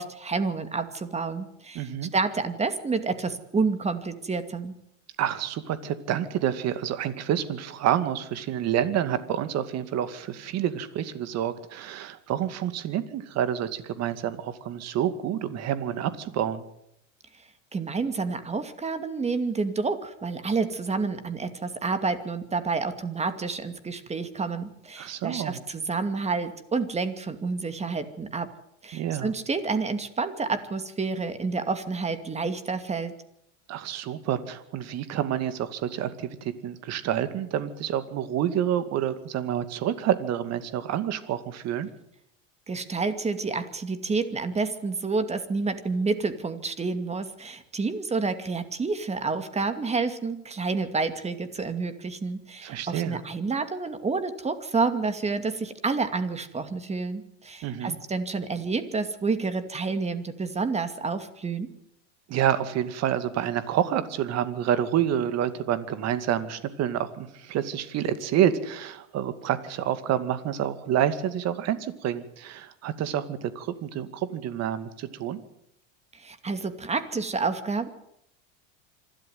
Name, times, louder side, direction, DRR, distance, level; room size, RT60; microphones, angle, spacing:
voice 1, 0.0-4.7 17.7-28.5 28.8-33.1 42.7-61.7 76.1-77.9, right 4 dB, 15° right, 10 dB, 2.5 m, -29 dB
voice 2, 1.7-2.1 5.2-16.6 25.0-25.6 28.9-29.3 33.7-41.9 52.6-53.2 57.6-58.0 62.3-75.4, right 10 dB, 45° right, 12 dB, 2.3 m, -28 dB
26.0 x 13.0 x 9.5 m, 0.77 s
supercardioid pair, 110°, 36 cm